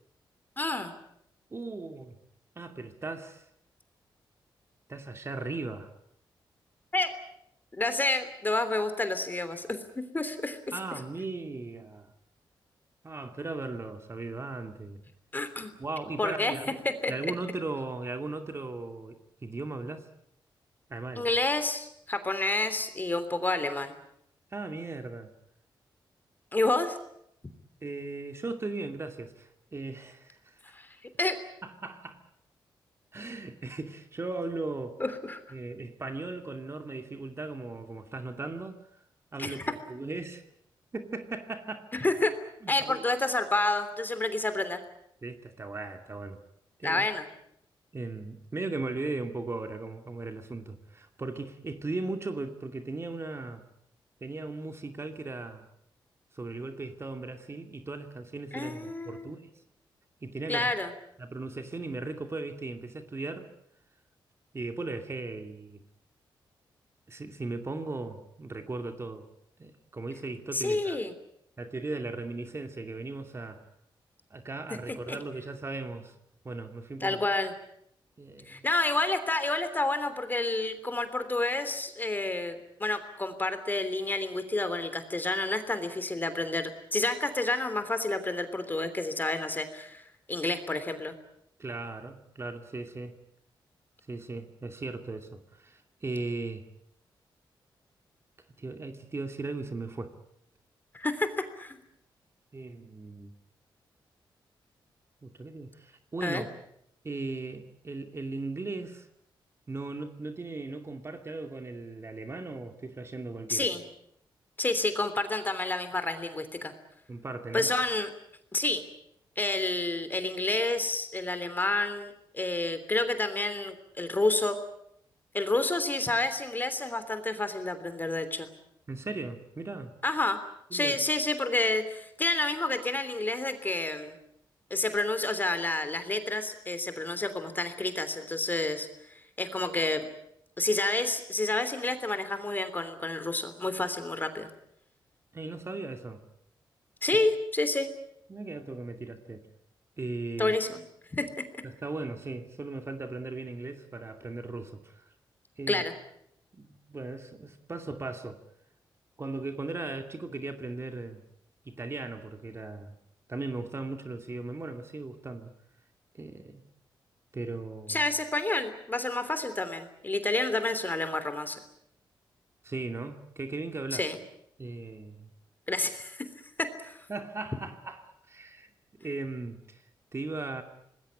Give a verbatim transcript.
Ah, Uh, ah, pero estás, estás allá arriba. eh, no sé, nomás me gustan los idiomas. Ah, amiga. Ah, pero haberlo sabido antes. Wow, y ¿Por para, ¿y, algún y algún qué? otro, y algún otro idioma hablas? Además de ese. Inglés, japonés y un poco alemán. Ah, mierda. ¿Y vos? Eh, yo estoy bien, gracias. Eh, yo hablo eh, español con enorme dificultad, como, como estás notando. Hablo portugués. El portugués está zarpado. Yo siempre quise aprender. Esta está bueno, está bueno. Está Eh, bueno. em, medio que me olvidé un poco ahora cómo, cómo era el asunto. Porque estudié mucho por- porque tenía una, tenía un musical que era sobre el golpe de Estado en Brasil y todas las canciones eran en Ah, portugués. Y tenía la, claro. la pronunciación y me recopé, ¿viste? Y empecé a estudiar y después lo dejé. Y si, si me pongo, recuerdo todo. Eh, Como dice Aristóteles, la, Sí. la teoría de la reminiscencia, que venimos a, acá a recordar lo que ya sabemos. Bueno, me fui un Tal poco. cual. eh, No, igual está, igual está bueno porque el, como el portugués, eh, bueno, comparte línea lingüística con el castellano, no es tan difícil de aprender. Si sabes castellano es más fácil aprender portugués que si sabes, no sé, inglés, por ejemplo. Claro, claro, sí, sí, sí, sí, es cierto eso. Eh, te, iba ay, te iba a decir algo y se me fue. Eh, pucha, ¿qué te- A Bueno, ver. eh, el, el inglés no, no, no tiene, no comparte algo con el alemán o estoy flasheando cualquiera. Sí, sí, sí, comparten también la misma raíz lingüística. Comparte, Pues ¿no? son, sí, el, el inglés, el alemán, eh, creo que también el ruso. El ruso, si sabes inglés, es bastante fácil de aprender, de hecho. ¿En serio? Mira, Ajá, sí, sí, sí, porque tienen lo mismo que tiene el inglés de que se pronuncia, o sea, la- las letras eh, se pronuncian como están escritas, entonces es como que si sabes, si sabes inglés te manejas muy bien con, con el ruso, muy fácil, muy rápido. ay, no sabía eso. Sí, sí, sí, Mira qué dato que me tiraste. está Eh, buenísimo. Está bueno, sí. Solo me falta aprender bien inglés para aprender ruso. Eh, Claro. bueno, es, es paso a paso. Cuando, que, cuando era chico quería aprender eh, italiano porque era... También me gustaban mucho los idiomas. Bueno, me sigue gustando. Eh, pero... ¿Sabes español? Va a ser más fácil también. El italiano también es una lengua romance. Sí, ¿no? Qué, qué bien que Sí, hablas. Eh, gracias. em, te iba...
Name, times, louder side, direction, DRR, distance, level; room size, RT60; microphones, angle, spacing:
voice 1, 0.6-0.9 6.9-7.1 7.7-10.6 15.3-15.7 16.2-16.5 16.8-17.1 21.2-23.9 26.5-27.0 30.7-30.9 31.2-31.4 35.0-35.4 39.4-39.7 41.9-42.3 42.7-44.8 46.8-47.3 58.5-59.3 60.5-60.9 70.5-71.1 75.1-75.2 77.0-77.5 78.5-90.0 90.3-91.1 100.9-101.8 106.2-106.4 113.5-113.9 114.6-116.7 117.5-118.1 118.5-118.8 119.4-124.6 125.3-128.5 130.0-130.4 130.7-134.2 134.7-138.9 139.4-140.1 140.6-144.5 147.0-147.9 150.4-150.8 151.1-151.4 155.7-155.9 167.9-171.6 173.9-174.2 175.7-176.2 176.6-177.0, left 2 dB, 20° left, 10 dB, 3.2 m, -29 dB
voice 2, 1.5-2.2 2.6-3.5 4.9-5.9 10.7-12.1 13.0-15.0 15.8-16.8 17.1-20.1 20.9-21.3 24.5-25.3 27.8-30.6 31.6-32.2 33.1-35.0 35.5-38.8 39.3-40.4 40.9-41.9 42.6-43.0 45.2-46.4 46.8-47.0 47.9-53.6 54.2-55.7 56.3-59.5 60.2-60.7 61.2-63.5 64.5-65.8 67.1-69.3 69.6-71.0 71.6-73.6 74.3-76.1 76.4-77.2 78.2-78.7 91.6-93.2 94.1-96.7 98.6-100.2 102.5-103.3 105.2-106.5 107.0-109.1 109.7-113.7 117.1-117.7 128.9-129.9 130.7-131.0 145.3-146.2 148.3-149.4 150.0-150.5 151.6-155.0 155.6-155.8 156.5-158.4 159.2-161.2 161.7-162.9 163.3-165.5 166.1-166.6 167.3-168.0 172.6-174.0 174.6-175.3 177.1-178.7 179.0-179.8 180.1-180.6, right 3 dB, 30° right, 6 dB, 2.5 m, -37 dB
26.0 x 20.5 x 8.6 m, 0.74 s
cardioid pair, 100°, 9 cm